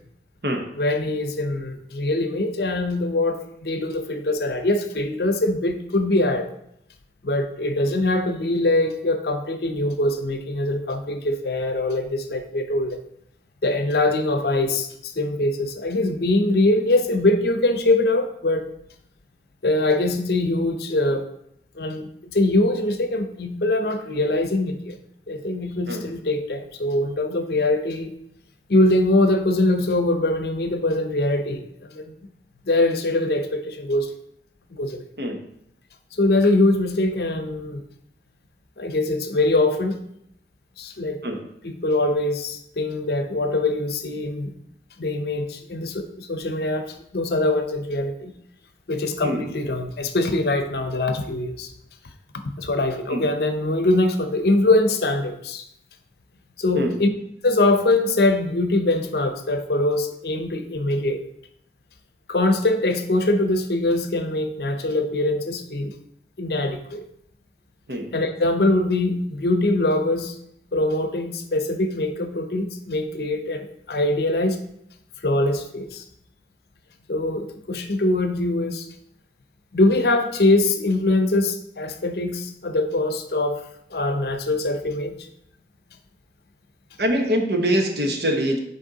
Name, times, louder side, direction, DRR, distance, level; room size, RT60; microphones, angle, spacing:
voice 1, 0.8-6.5 7.2-13.0 13.6-18.7 19.6-21.3 21.8-25.0 25.3-28.1 28.7-32.1 32.7-34.1 34.7-35.0 36.1-37.8 38.8-40.0 40.8-41.2 41.6-44.5 45.0-48.3 48.9-51.7 52.6-55.6 56.6-57.1 57.4-61.2 62.3-65.9 66.4-67.0 68.1-70.3 70.7-74.6 75.2-76.0 77.1-78.9 79.7-83.6 83.9-85.2, left 2 dB, 65° left, 7 dB, 0.7 m, -23 dB
voice 2, 87.0-88.6, equal, 65° right, 4 dB, 1.0 m, -23 dB
6.5 x 4.2 x 4.0 m, 0.73 s
head